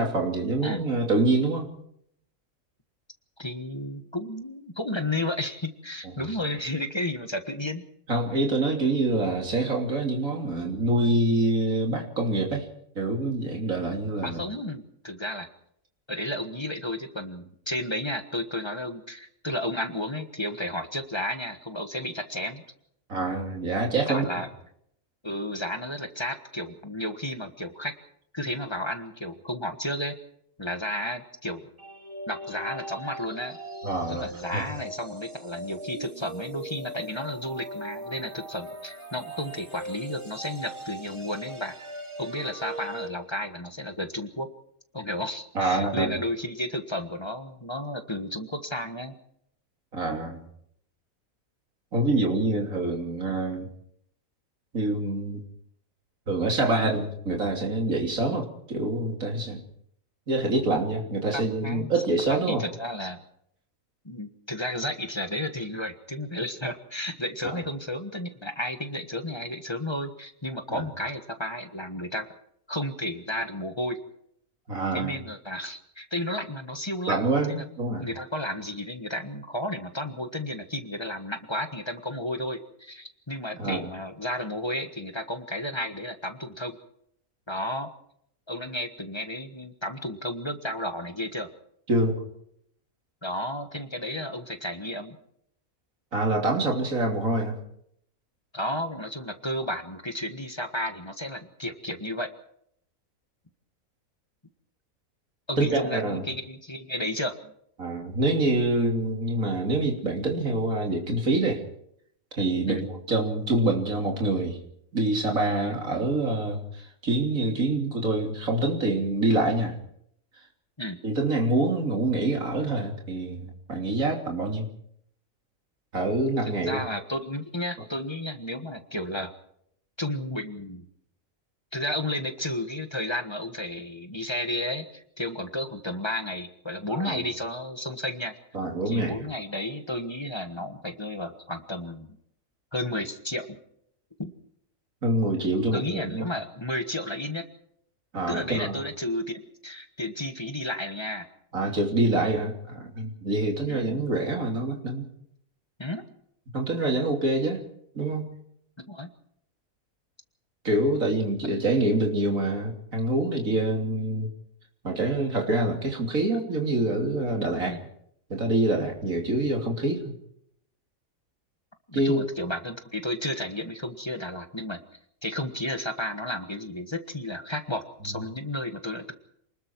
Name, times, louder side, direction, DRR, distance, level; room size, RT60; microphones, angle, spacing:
voice 1, 0.0-1.7 8.1-12.7 13.0-14.5 23.1-24.4 33.8-34.6 45.6-46.2 49.9-50.4 51.9-53.7 54.7-55.4 56.3-59.6 60.3-62.6 67.4-67.6 70.7-70.9 74.7-75.1 77.1-78.1 83.6-83.9 91.9-92.2 96.1-97.6 105.6-106.2 107.8-111.6 112.4-114.6 114.9-119.8 121.0-124.7 125.9-126.8 136.9-137.3 138.5-139.2 145.0-146.3 148.1-148.8 151.5-155.1 156.5-157.6 158.0-158.3 160.6-164.3 164.8-167.8 168.3-170.1 171.9-172.3 178.1-178.2, right 2 dB, 65° right, 1 dB, 3.6 m, -26 dB
voice 2, 3.4-7.8 14.2-15.5 16.1-22.6 24.1-24.5 25.2-27.9 28.3-30.1 30.6-31.7 32.3-33.6 34.1-41.8 42.2-44.5 44.9-49.1 58.3-58.4 61.3-61.9 62.3-63.2 64.0-72.3 72.7-74.0 74.9-77.6 78.0-86.8 87.5-87.9 88.5-91.5 93.2-95.2 98.5-102.3 105.5-107.5 112.7-112.8 115.9-116.1 120.8-121.0 126.4-129.3 130.0-130.8 131.7-138.3 138.8-142.2 142.7-143.6 144.2-144.3 145.7-147.4 148.3-151.3 153.6-154.0 155.8-156.0 158.9-159.1 161.7-161.8 167.5-167.8 171.9-174.8 175.2-179.1, left 1 dB, 20° left, 8 dB, 1.4 m, -32 dB
sound 1, 31.8-43.1, right 1 dB, 20° right, 2.8 m, -40 dB
28.5 x 20.5 x 4.7 m, 0.70 s
omnidirectional pair, 1.5 m